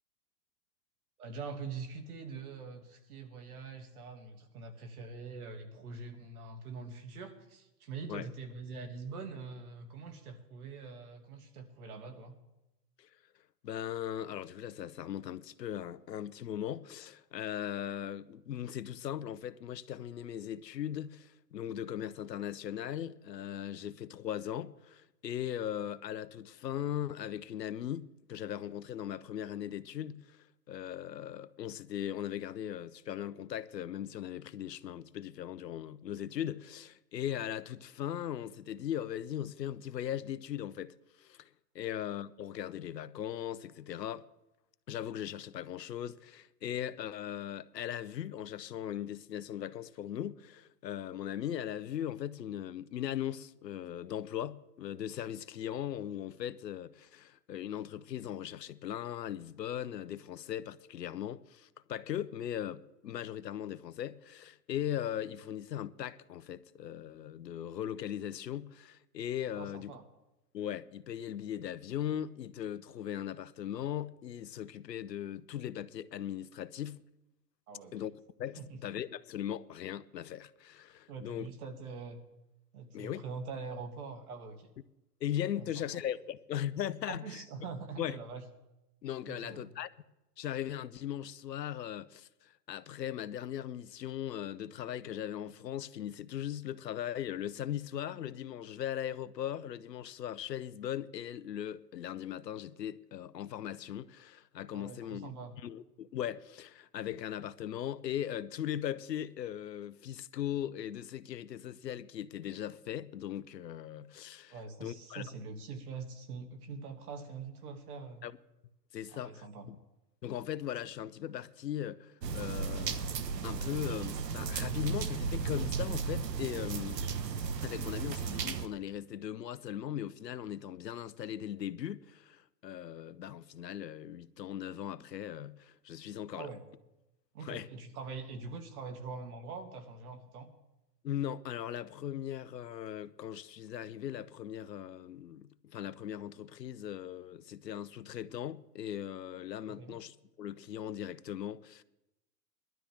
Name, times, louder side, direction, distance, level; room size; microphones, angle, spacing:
voice 1, 1.2-12.4 41.8-41.9 69.6-70.0 77.7-78.0 78.6-78.8 81.1-82.2 82.7-84.7 85.6-85.8 87.1-88.4 89.3-89.7 104.7-105.5 114.5-118.3 119.1-119.7 136.3-136.6 137.3-140.5 149.7-150.0, right 4 dB, 65° right, 2.4 m, -44 dB
voice 2, 13.6-41.5 41.7-44.3 44.9-70.0 70.5-77.0 77.9-78.1 78.4-81.5 82.9-83.2 85.2-87.4 88.0-88.2 89.0-89.9 90.4-105.3 105.6-114.5 114.8-115.2 118.2-118.3 118.9-119.8 120.2-123.0 123.4-127.1 127.6-136.5 137.4-137.7 141.0-151.8, left 10 dB, 85° left, 0.8 m, -39 dB
sound 1, 122.2-128.7, right 5 dB, 85° right, 1.2 m, -35 dB
20.0 x 12.0 x 3.6 m
hypercardioid pair, 130°, 48 cm